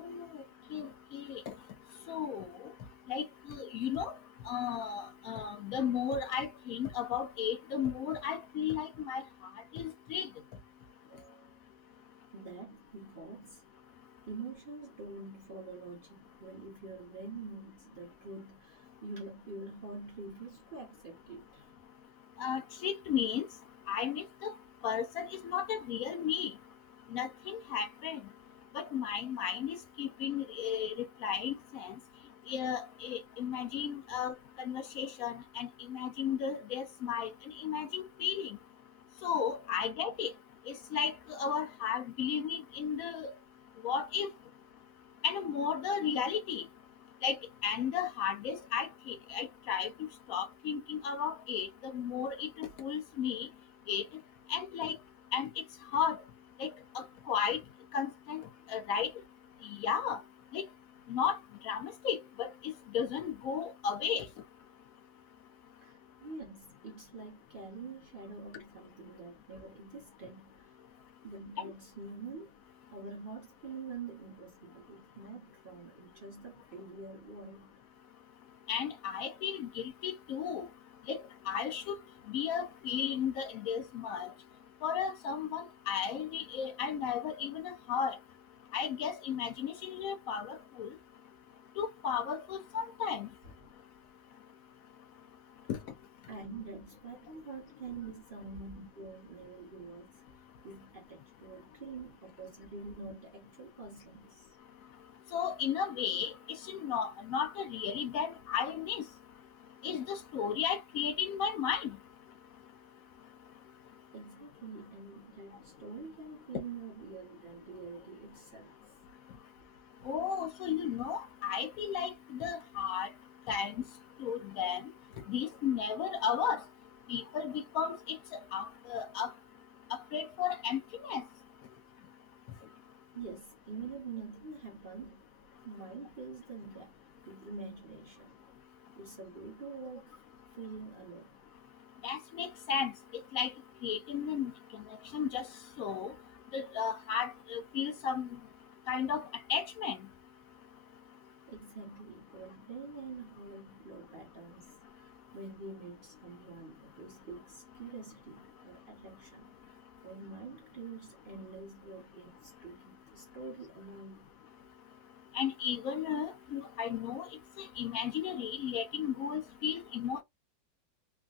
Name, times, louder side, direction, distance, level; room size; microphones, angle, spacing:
voice 1, 0.0-0.4 0.7-1.5 2.1-2.5 3.1-4.1 4.5-9.2 9.7-10.3 22.4-23.5 23.9-24.5 24.8-26.5 27.1-28.2 28.7-31.9 32.5-38.6 39.2-40.3 40.7-43.3 43.8-44.3 45.2-46.6 47.2-47.4 47.6-49.9 50.3-53.5 53.9-54.0 54.5-55.0 55.3-55.5 55.9-56.2 56.6-56.7 56.9-57.6 57.9-58.4 58.7-59.1 59.6-60.2 60.5-60.6 61.1-61.4 61.6-64.3 78.7-80.7 81.1-81.9 82.3-84.3 84.8-88.2 88.7-90.9 91.8-93.3 95.7-95.8 105.3-106.3 106.7-109.0 109.8-111.9 120.0-123.1 123.5-123.7 124.2-124.8 125.3-126.6 127.1-129.3 130.1-131.2 142.0-142.9 143.3-143.5 143.8-144.5 145.1-145.5 145.8-146.1 146.5-148.3 148.9-149.2 149.5-150.0 165.3-167.3 167.6-170.2, left 8 dB, 75° left, 0.8 m, -34 dB
voice 2, 11.1-11.6 12.3-13.6 14.3-21.7 65.8-70.7 71.2-72.5 72.9-77.8 96.3-100.1 100.6-104.6 114.1-118.7 133.1-135.3 135.6-136.9 137.2-138.4 139.0-140.2 140.5-141.4 151.5-164.3, right 4 dB, 45° right, 0.7 m, -46 dB
3.3 x 2.4 x 2.3 m
omnidirectional pair, 1.9 m